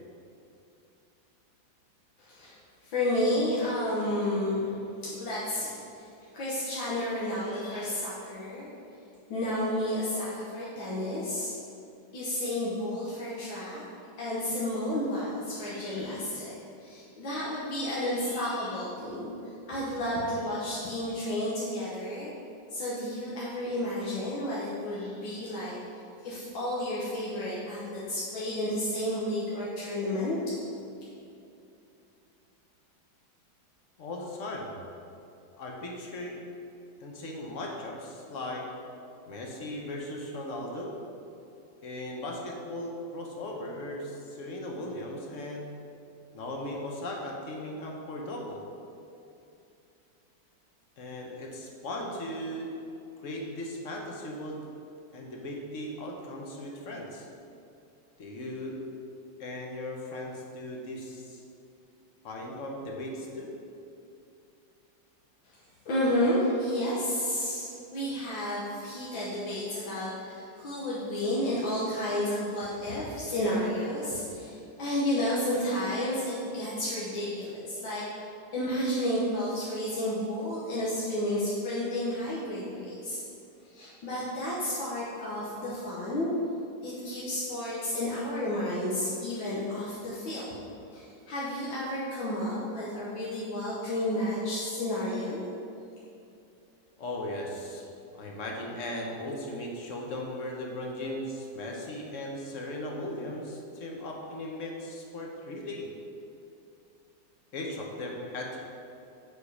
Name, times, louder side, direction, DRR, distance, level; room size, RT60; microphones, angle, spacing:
voice 1, 2.2-2.5 2.8-6.1 6.3-8.7 9.3-11.5 12.1-13.8 14.2-16.5 16.8-19.3 19.7-22.3 22.7-25.7 26.2-30.4 65.8-78.0 78.5-83.2 83.6-86.3 86.8-90.6 90.9-95.4, left 1 dB, 80° left, -7 dB, 1.8 m, -31 dB
voice 2, 34.0-34.7 35.6-36.4 37.0-38.7 39.3-40.9 41.8-45.7 46.3-48.6 51.0-52.8 53.2-54.6 55.1-57.3 58.2-58.8 59.4-61.4 62.2-63.5 97.0-97.9 98.1-105.9 107.5-108.6, left 1 dB, 50° left, 0 dB, 1.0 m, -37 dB
6.9 x 4.6 x 4.9 m, 2.6 s
omnidirectional pair, 2.1 m